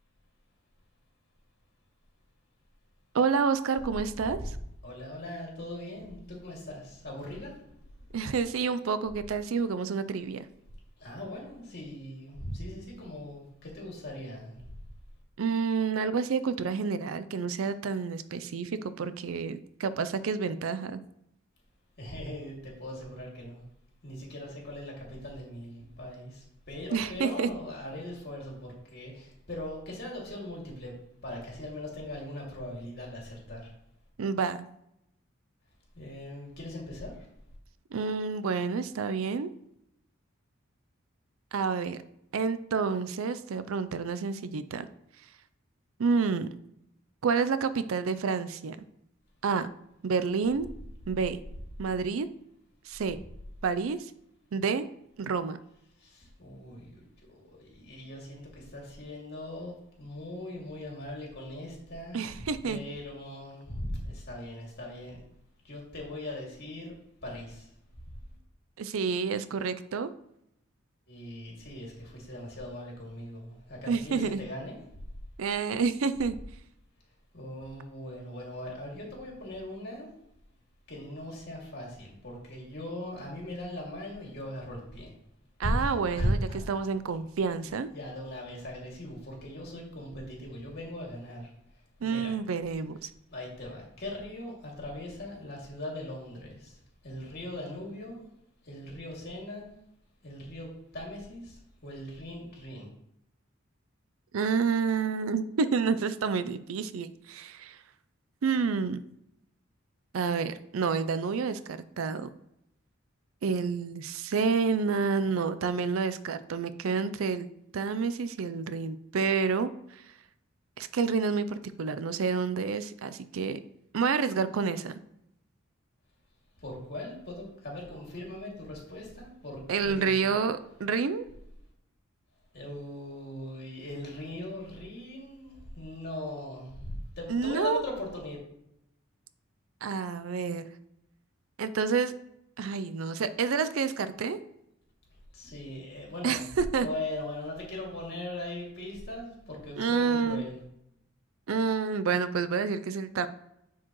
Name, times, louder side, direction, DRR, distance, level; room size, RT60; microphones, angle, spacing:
voice 1, 3.1-4.6 8.1-10.5 15.4-21.0 26.9-27.5 34.2-34.6 37.9-39.5 41.5-42.0 42.3-44.9 46.0-46.5 47.2-48.8 49.4-49.7 50.0-50.7 51.1-51.4 51.8-52.3 52.9-53.2 53.6-54.1 54.5-54.9 55.2-55.6 62.1-62.8 68.8-70.1 73.9-74.4 75.4-76.3 85.6-86.4 86.7-87.9 92.0-93.1 104.3-107.8 108.4-109.0 110.1-112.3 113.4-120.0 120.8-123.6 123.9-124.9 129.7-131.3 137.3-137.8 139.8-140.7 141.6-142.1 142.6-144.4 146.2-146.9 149.8-150.4 151.5-153.3, right 5 dB, 80° right, 13 dB, 0.4 m, -29 dB
voice 2, 4.8-7.5 11.0-14.6 22.0-23.6 24.0-31.0 31.2-33.7 35.9-37.3 56.0-65.2 65.6-66.9 67.2-67.7 68.2-68.3 71.1-74.8 77.3-80.1 80.9-85.2 85.6-86.7 87.6-91.5 92.0-92.3 93.3-98.3 98.6-99.7 100.2-102.9 126.6-130.3 132.5-138.4 145.3-146.4 146.8-150.6, left 1 dB, 50° left, -2 dB, 2.4 m, -39 dB
9.7 x 4.7 x 3.0 m, 0.80 s
head